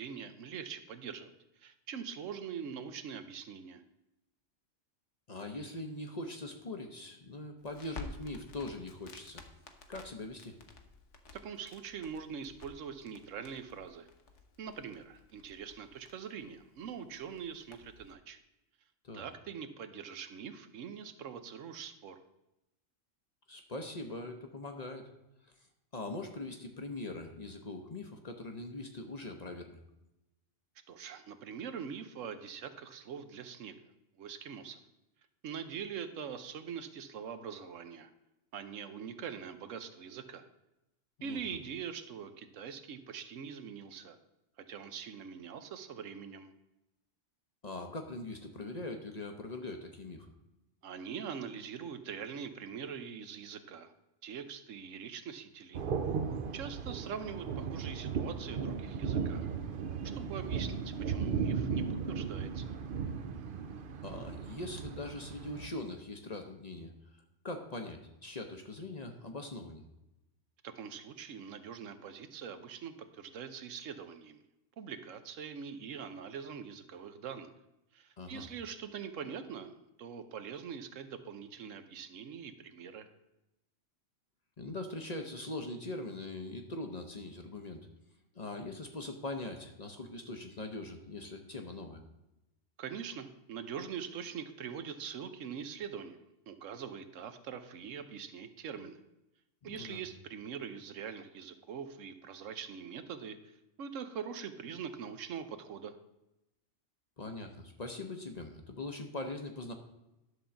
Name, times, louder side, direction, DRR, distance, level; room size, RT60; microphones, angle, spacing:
voice 1, 0.0-3.8 11.3-14.1 14.6-18.4 19.1-22.2 30.9-33.8 34.2-34.8 35.4-38.1 38.5-40.4 41.2-44.2 44.6-46.5 50.8-53.9 54.2-55.8 56.5-59.5 60.1-62.7 70.6-74.4 74.8-77.5 77.9-83.1 92.8-96.2 96.5-99.0 99.6-105.9, right 7 dB, 80° right, 9 dB, 1.1 m, -43 dB
voice 2, 5.3-9.4 9.9-10.6 19.0-19.3 23.5-25.1 25.9-29.8 41.2-41.4 47.6-50.3 64.0-66.9 67.4-69.9 78.2-78.5 84.6-87.9 88.3-92.0 99.6-100.0 107.2-109.7, left 2 dB, 40° left, 5 dB, 0.8 m, -42 dB
Crackle, 7.6-18.1, left 3 dB, 70° left, 1.2 m, -52 dB
sound 1, 55.7-65.7, right 6 dB, 55° right, 0.7 m, -36 dB
11.0 x 3.8 x 6.9 m, 0.91 s
omnidirectional pair, 1.3 m